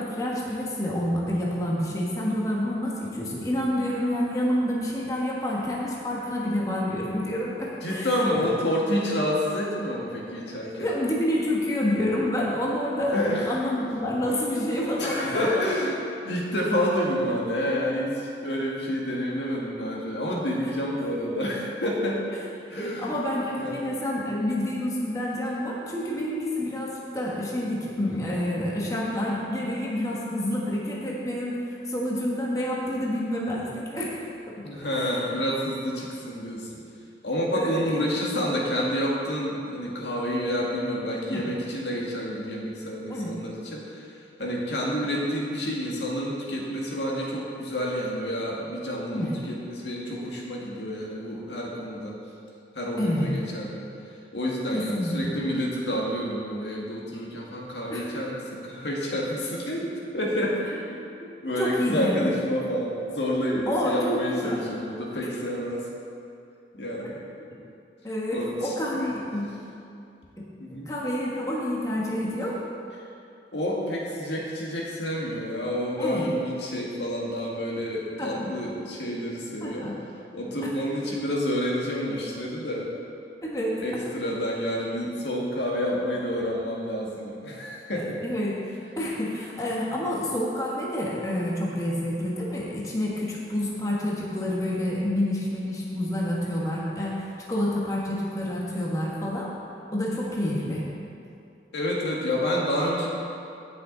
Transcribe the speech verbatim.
French press ile olmakta yapılan bir şey. Sen diyorlar bunu nasıl içiyorsun? İnan diyorum yani yanımda bir şeyler yaparken hiç farkına bile varmıyorum diyorum. Cidden mi? O tortu hiç rahatsız etmiyor mu peki içerken? Dibine çöküyor diyorum ben. Onlar da anlamadılar nasıl bir şey falan. İlk defa duydum ben de. Yani hiç böyle bir şey deneyimlemedim daha önce. Ama deneyeceğim bu arada. Ama ben yine sen bildiğin usulden canım. Çünkü benimkisi biraz da şeylik e, şartlar gereği biraz hızlı hareket etmenin sonucunda ne yaptığını bilmemezdik. Biraz hızlı çıksın diyorsun. Ama bak onu uğraşırsan da kendi yaptığın hani kahveyi veya bilmiyorum belki yemek için de geçer gibi yemeksel insanlar için. Hani kendi ürettiğin bir şey insanların tüketmesi bence çok güzel yani veya bir canlının tüketmesi benim çok hoşuma gidiyor yani bu her konuda, her konuda geçer. O yüzden yani sürekli milleti darlıyorum evde otururken falan kahve içer misin, kahve içer misin? Böyle kız arkadaşıma falan zorlayıp şey yapmaya çalışıyorum. O da pek sevmez. Yani. Evet, o kahve, kahveyi o neyi tercih ediyor? O pek sıcak içecek sevmiyor ya. O daha şey falan daha böyle tatlı şeyleri seviyor. Oturup onun için biraz öğreneceğim işleri de. Evet. Ekstradan yani soğuk kahve yapmayı da öğrenmem lazım. Evet. Ama soğuk kahve de çok lezzetli değil mi? İçine küçük buz parçacıkları böyle miniş miniş buzlar atıyorlar. Çikolata parçacıkları atıyorlar falan. O da çok keyifli. Evet evet ya ben daha önce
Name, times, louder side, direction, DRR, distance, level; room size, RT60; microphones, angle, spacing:
voice 1, 0.0-8.1 8.3-8.5 10.4-15.6 22.8-34.2 34.5-35.1 37.5-38.0 41.3-41.5 43.1-43.3 49.1-49.4 53.0-53.3 54.7-55.3 57.9-58.0 61.2-61.3 61.6-62.3 63.7-64.6 67.5-67.6 68.0-69.5 70.4-72.6 76.0-76.3 78.2-78.5 79.6-80.0 80.6-80.7 83.4-83.8 87.9-88.7 89.0-99.5 99.9-100.8, left 1 dB, 20° left, -5 dB, 1.4 m, -28 dB
voice 2, 7.8-10.9 13.1-13.5 15.0-16.0 16.2-22.2 22.7-23.2 23.5-23.8 34.6-36.8 37.2-44.1 44.4-52.2 52.7-53.8 54.3-61.0 61.4-65.8 66.7-67.2 68.3-69.1 70.6-70.9 73.5-79.9 80.3-82.9 83.8-88.2 101.7-103.1, equal, 80° left, -3 dB, 1.8 m, -29 dB
17.0 x 6.3 x 4.0 m, 2.6 s
head